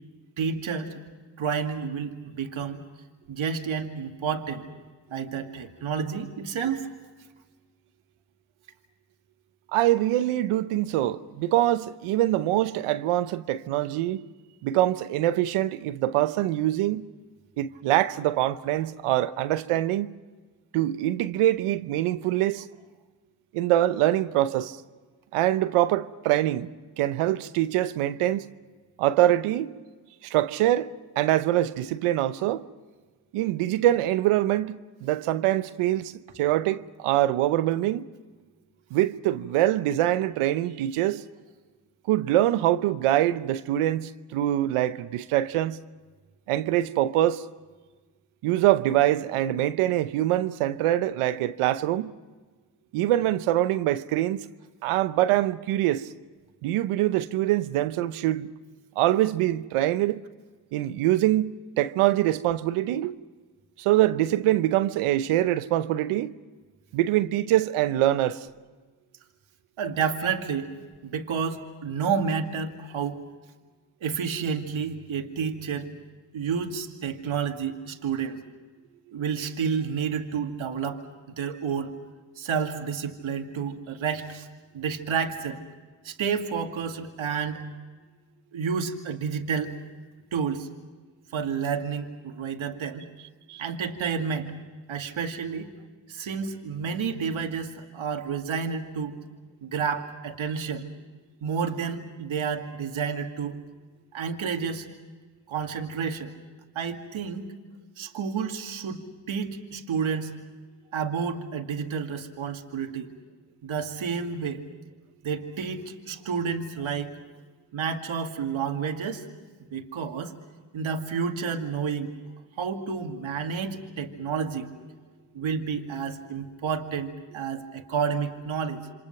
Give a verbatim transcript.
teacher training will become just as important as the technology itself. I really do think so because even the most advanced technology becomes inefficient if the person using it lacks the confidence or understanding to integrate it meaningfulness in the learning process. And proper training can help teachers maintain authority, structure, and as well as discipline also in digital environment that sometimes feels chaotic or overwhelming. With well designed training, teachers could learn how to guide the students through like distractions, encourage purpose, use of device, and maintain a human centered like a classroom even when surrounding by screens. Um, but I'm curious, do you believe the students themselves should always be trained in using technology responsibility so that discipline becomes a shared responsibility between teachers and learners? Uh, definitely, because no matter how efficiently a teacher uses technology, students will still need to develop their own self discipline to rest distraction, stay focused, and use uh, digital tools for learning rather than entertainment, especially since many devices are designed to grab attention more than they are designed to encourage concentration. I think schools should teach students about a digital responsibility the same way they teach students like match of languages, because in the future knowing how to manage technology will be as important as academic knowledge.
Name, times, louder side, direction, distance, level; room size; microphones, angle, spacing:
voice 1, 0.4-1.0 1.4-2.8 3.3-4.6 5.1-6.9 69.8-70.7 71.0-73.2 74.0-75.9 76.3-78.4 79.1-81.1 81.4-82.0 82.4-84.5 84.7-85.6 86.0-87.7 88.5-89.8 90.3-90.7 91.3-93.0 93.6-94.5 94.9-95.7 96.1-99.2 99.6-100.8 101.4-103.6 104.1-104.9 105.5-106.3 106.7-107.5 108.0-110.3 110.9-113.1 113.6-114.6 115.2-117.1 117.7-119.3 119.7-120.3 120.7-122.2 122.6-124.7 125.3-128.9, right 6 dB, 70° right, 2.3 m, -30 dB
voice 2, 9.7-14.2 14.6-17.1 17.6-20.1 20.7-22.6 23.5-24.8 25.3-26.7 27.0-28.5 29.0-29.7 30.2-32.7 33.3-38.1 38.9-41.2 42.1-45.8 46.5-47.5 48.4-52.1 52.9-54.5 54.8-56.1 56.6-58.5 59.0-60.2 60.7-63.1 63.8-66.3 66.9-68.5 93.5-93.7, right 14 dB, 90° right, 0.9 m, -24 dB
28.5 x 25.5 x 5.9 m
supercardioid pair, 40°, 49 cm